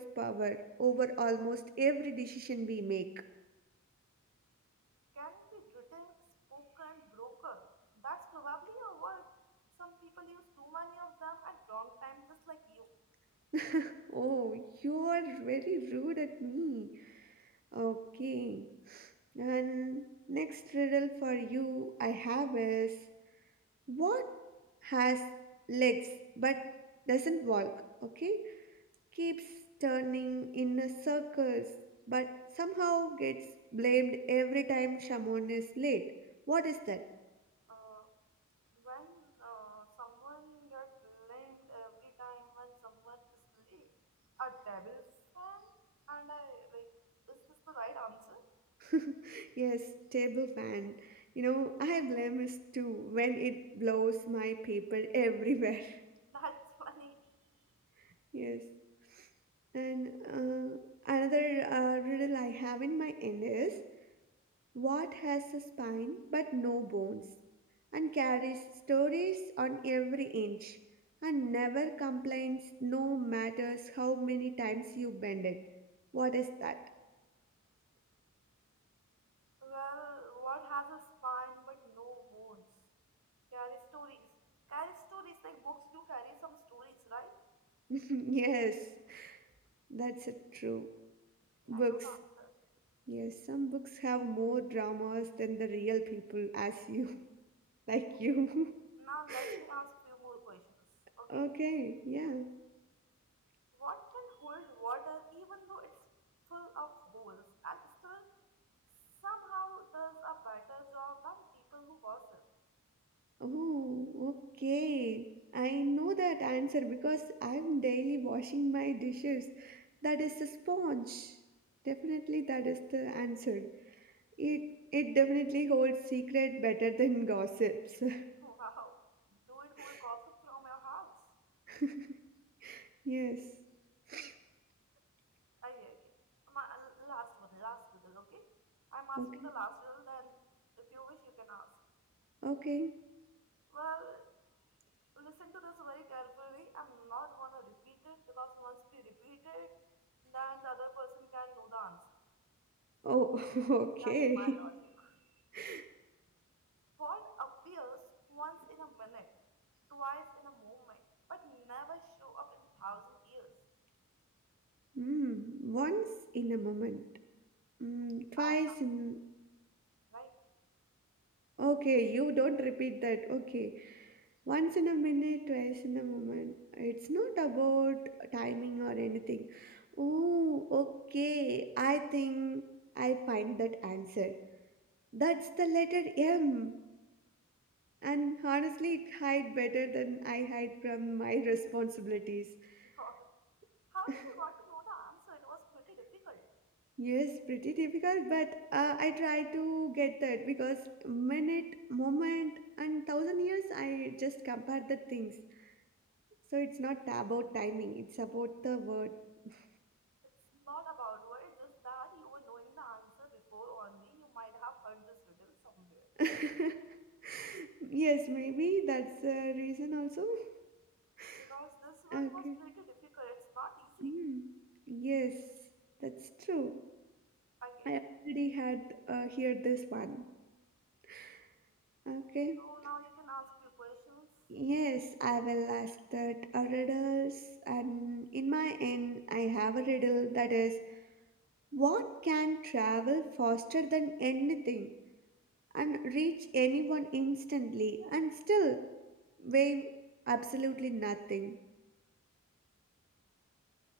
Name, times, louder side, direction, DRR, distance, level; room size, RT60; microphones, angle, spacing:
voice 1, 0.0-3.1 13.5-17.2 17.7-19.1 19.3-23.0 23.9-24.3 24.8-25.3 25.7-26.7 27.1-27.8 28.0-28.6 29.1-29.5 29.8-31.7 32.1-33.4 33.7-36.1 36.5-37.0 48.8-56.0 58.3-58.6 59.2-59.3 59.7-60.8 61.0-63.8 64.7-67.2 67.9-70.8 71.2-75.6 76.1-76.8 87.9-89.4 89.9-90.9 91.7-92.1 93.1-97.2 97.9-98.7 99.3-99.6 101.3-102.5 113.4-115.3 115.5-121.4 121.8-123.7 124.4-128.2 129.8-130.0 131.7-132.1 132.6-133.4 134.1-134.3 139.2-139.3 142.4-142.9 153.0-154.5 155.5-155.8 165.0-167.0 167.8-169.2 171.6-174.1 174.5-182.7 182.9-184.4 185.1-186.8 188.0-192.5 192.8-192.9 197.0-205.4 206.5-209.1 209.4-209.6 216.2-216.8 217.2-220.5 221.2-221.5 222.1-222.6 224.0-224.5 224.9-225.4 226.0-226.8 227.9-228.0 228.2-230.2 231.1-231.4 232.1-232.6 234.5-240.8 241.7-244.9 245.7-248.8 249.4-249.9 250.3-251.6, right 3 dB, 45° right, 11 dB, 0.6 m, -34 dB
voice 2, 5.1-6.1 6.5-7.7 8.0-9.3 9.8-12.9 37.7-38.1 38.8-43.2 43.5-43.9 44.4-45.0 45.3-45.7 46.1-46.9 47.3-48.5 56.3-57.3 79.6-82.7 83.5-84.3 84.7-87.4 91.6-92.5 98.1-98.2 99.0-100.8 101.2-101.5 103.8-106.0 106.5-108.3 109.2-112.4 128.4-129.0 129.5-131.2 135.6-136.0 136.5-138.5 138.9-140.4 140.8-141.7 143.7-144.3 145.2-149.7 150.2-152.0 154.0-155.2 157.0-159.3 159.9-161.0 161.3-163.5 168.4-169.0 170.1-170.4 193.0-193.3 193.9-196.5 210.5-216.1 221.4-224.2 227.6-227.9 232.6-234.3, right 4 dB, 85° right, 10 dB, 1.0 m, -46 dB
16.5 x 13.5 x 5.6 m, 1.1 s
head